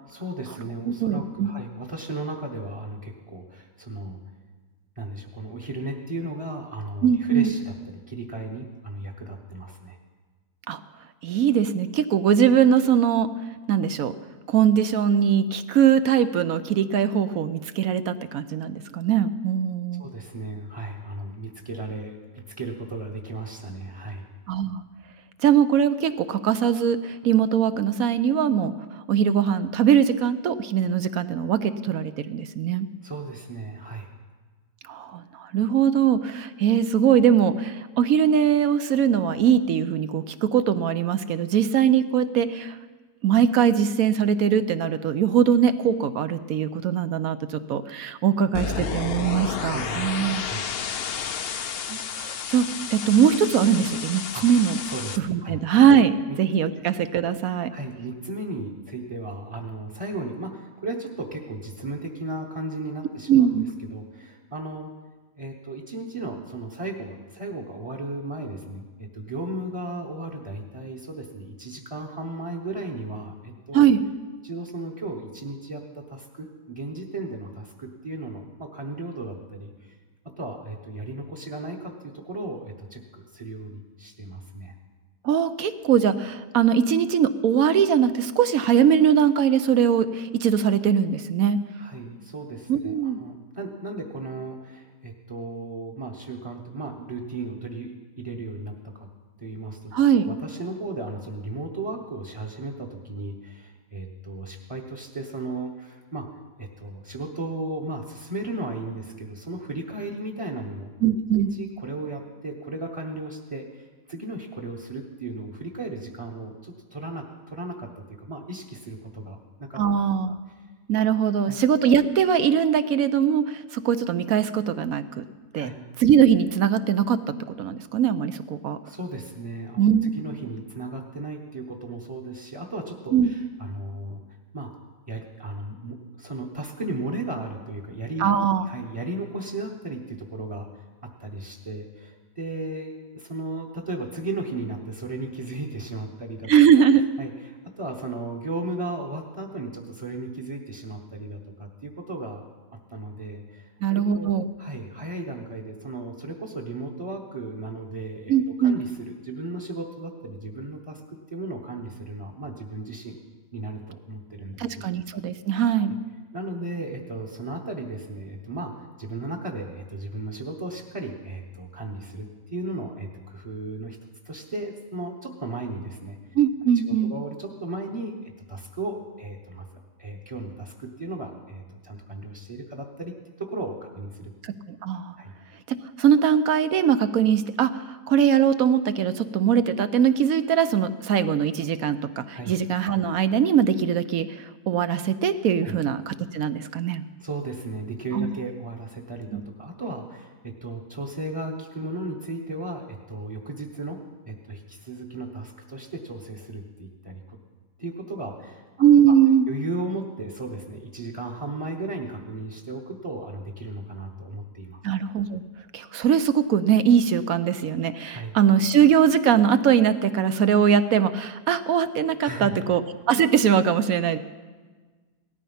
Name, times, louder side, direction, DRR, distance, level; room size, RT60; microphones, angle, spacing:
voice 1, 0.1-4.2 5.0-7.7 8.1-10.0 20.0-24.3 33.0-34.1 48.7-48.9 49.7-50.1 50.4-50.6 54.3-54.4 54.9-55.6 56.3-56.9 57.7-63.6 63.9-64.9 65.4-73.9 74.4-79.9 80.2-84.7 91.8-99.1 99.4-106.3 106.6-110.9 111.3-119.8 120.3-120.4 121.5-121.6 125.5-125.8 128.8-129.8 130.1-134.2 134.5-134.7 135.1-138.3 138.7-146.5 147.2-152.4 152.9-154.3 154.6-158.3 158.6-163.2 163.5-164.8 165.7-166.0 166.3-174.0 174.2-176.2 176.8-178.1 178.5-179.7 180.0-184.3 185.2-185.3 192.3-192.5 195.6-195.8 197.2-207.4 207.8-209.2 209.5-214.8 218.1-218.3 222.2-222.8, right 2 dB, 25° right, 2 dB, 1.0 m, -35 dB
voice 2, 0.9-1.6 7.0-7.5 10.7-10.8 11.2-13.3 13.7-14.1 14.5-20.0 24.5-24.8 25.4-28.7 29.1-32.9 34.9-42.8 43.2-50.5 51.6-54.8 55.3-57.7 63.3-63.7 73.7-74.0 85.2-91.6 92.7-93.2 99.9-100.3 111.0-111.5 119.8-120.3 120.9-125.2 125.5-125.7 126.0-128.8 129.8-130.1 133.1-133.3 138.2-138.7 146.5-147.0 153.8-154.5 158.3-158.8 164.6-165.9 176.3-177.1 184.4-185.2 185.7-197.0 198.1-198.3 199.3-199.4 208.8-209.5 214.8-215.4 215.7-222.8 223.1-224.2, right 8 dB, 65° right, 12 dB, 1.0 m, -21 dB
sound 1, 48.5-55.2, left 6 dB, 60° left, 0.6 m, -31 dB
18.0 x 13.5 x 5.6 m, 1.4 s
omnidirectional pair, 1.8 m